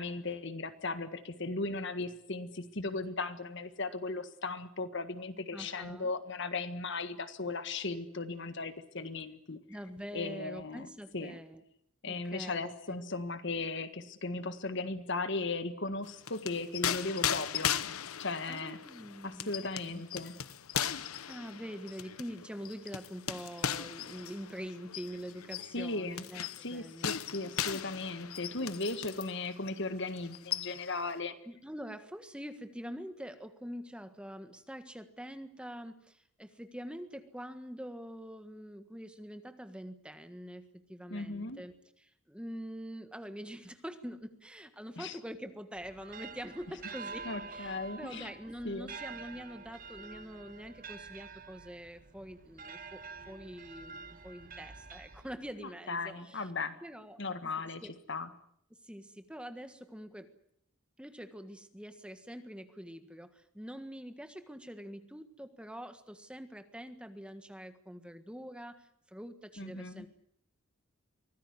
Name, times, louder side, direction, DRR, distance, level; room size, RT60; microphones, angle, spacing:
voice 1, 0.0-9.6 10.1-10.9 11.1-11.4 12.0-18.8 19.2-20.3 25.7-26.2 26.6-31.3 41.1-41.6 45.0-45.2 47.3-48.3 48.6-48.9 55.9-56.8 57.2-58.3 69.6-70.1, left 3 dB, 55° left, 11 dB, 1.7 m, -37 dB
voice 2, 5.5-6.1 9.7-11.6 12.1-13.0 18.5-20.0 20.8-27.1 31.4-56.5 56.8-57.2 57.6-57.9 58.8-60.3 61.0-70.1, equal, 5° right, 9 dB, 1.6 m, -45 dB
sound 1, 16.1-29.4 29.7-29.8 30.2-31.0, left 9 dB, 85° left, 1.0 m, -37 dB
bells.slowing church close, 45.7-55.7, right 4 dB, 40° right, 1.4 m, -47 dB
24.5 x 17.0 x 9.6 m, 0.69 s
head